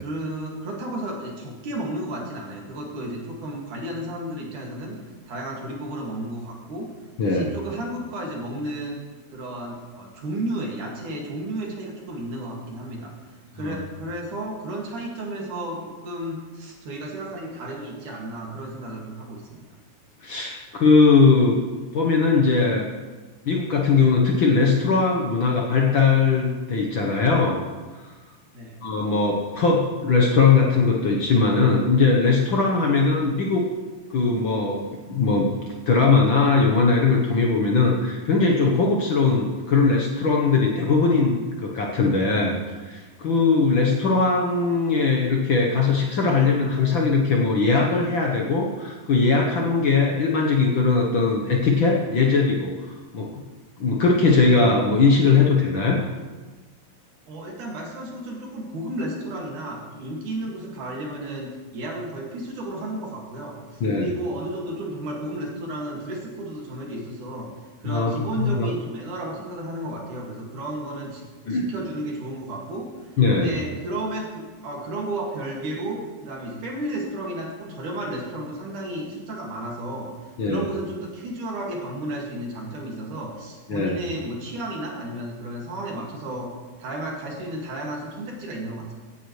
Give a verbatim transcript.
그 그렇다고 해서 적게 먹는 것 같진 않아요. 그것도 이제 조금 관리하는 사람들 입장에서는 다양한 조리법으로 먹는 것 같고 대신 네. 조금 한국과 이제 먹는 그런 어, 종류의 야채의 종류의 차이가 조금 있는 것 같긴 합니다. 그래, 그래서 그런 차이점에서 조금 저희가 생각하는 다름이 있지 않나 그런 생각을 좀 하고 있습니다. 그 보면은 이제 미국 같은 경우는 특히 레스토랑 문화가 발달돼 있잖아요. 네. 어, 뭐 펍 레스토랑 같은 것도 있지만은 이제 레스토랑 하면은 미국 그 뭐 뭐 드라마나 영화나 이런 걸 통해 보면은 굉장히 좀 고급스러운 그런 레스토랑들이 대부분인 것 같은데 그 레스토랑에 이렇게 가서 식사를 하려면 항상 이렇게 뭐 예약을 해야 되고 그 예약하는 게 일반적인 그런 어떤 에티켓 예절이고 뭐, 뭐 그렇게 저희가 뭐 인식을 해도 되나요? 어 일단 말씀하신 것처럼 조금 고급 레스토랑이나 인기 있는 곳에 가려면은 예약을 거의 필수적으로 하는 것 같고요. 네. 그리고 어느 정도 좀 정말 고급 레스토랑은 드레스 코드도 정해져 있어서 그런 아, 기본적인 좀 매너라고 생각을 하는 것 같아요. 그래서 그런 거는 지, 지켜주는 게 좋은 것 같고, 네. 근데 그러면 어, 그런 거와 별개로 그다음에 패밀리 레스토랑이나 조금 저렴한 레스토랑도 상당히 숫자가 많아서 네. 그런 곳은 좀 더 캐주얼하게 방문할 수 있는 장점이 있어서 본인의 네. 뭐 취향이나 아니면 그런 상황에 맞춰서 다양한 갈 수 있는 다양한 선택지가 있는 것 같아요.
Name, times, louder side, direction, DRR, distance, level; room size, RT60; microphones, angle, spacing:
voice 1, 0.0-5.0 5.3-6.9 7.2-9.0 9.3-13.1 13.5-19.6 28.5-28.8 57.3-67.5 67.8-72.9 73.3-80.1 80.4-86.5 86.8-88.9, right 1 dB, 90° right, -2 dB, 3.7 m, -33 dB
voice 2, 20.2-21.6 21.9-22.9 23.4-27.6 28.0-28.1 28.8-33.6 34.1-35.6 35.9-53.3 53.8-56.0 63.8-64.1 67.8-68.7 71.5-71.7 73.2-73.5 80.4-80.6 83.7-83.9, left 4 dB, 60° left, -1 dB, 1.3 m, -20 dB
17.5 x 9.8 x 3.2 m, 1.3 s
omnidirectional pair, 3.4 m